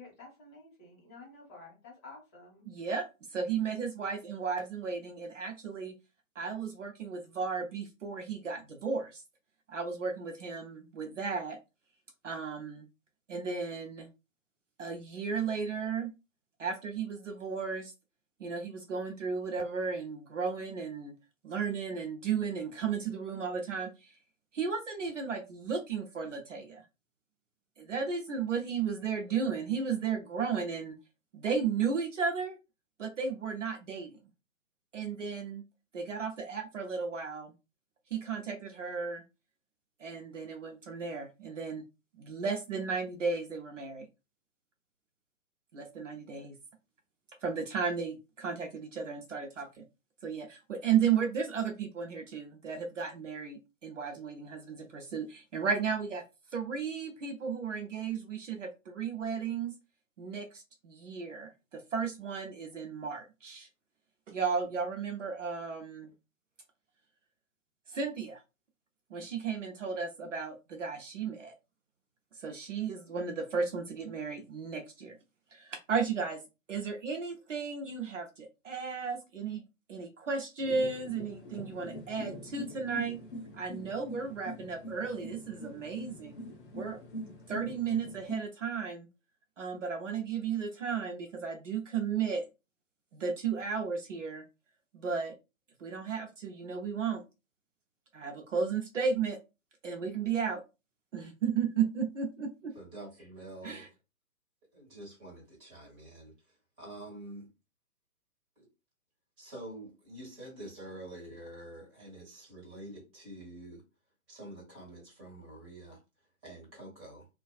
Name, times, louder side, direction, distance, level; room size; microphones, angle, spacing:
voice 1, 0.0-2.7, left 3 dB, 20° left, 1.0 m, -51 dB
voice 2, 2.7-3.1 3.3-5.9 6.4-9.2 9.7-11.6 12.2-12.9 13.3-14.1 14.8-16.1 16.6-17.9 18.4-21.1 21.4-24.1 24.5-26.8 27.8-30.9 31.3-32.6 33.0-34.1 34.9-35.6 35.9-37.5 38.1-39.2 40.0-41.8 42.2-44.1 45.7-46.5 47.4-49.8 50.2-56.2 56.5-59.7 60.2-63.7 64.3-66.1 67.9-68.4 69.1-71.5 72.4-75.2 75.5-76.4 76.7-79.6 79.9-83.2 83.5-86.4 86.7-87.0 87.5-89.1 89.6-92.5 93.1-94.4 94.9-95.3 95.8-97.2 98.1-99.4 99.8-100.6 101.1-102.7 103.6-103.9, right 6 dB, 60° right, 0.7 m, -34 dB
sound 1, 80.6-88.4, equal, 40° left, 0.7 m, -43 dB
voice 3, 102.7-103.9 104.7-106.3 106.8-107.5 108.6-108.7 109.4-113.8 114.3-116.0 116.4-117.3, right 1 dB, 20° right, 1.4 m, -47 dB
2.6 x 2.3 x 2.3 m
figure-of-eight pair, 135°, 41 cm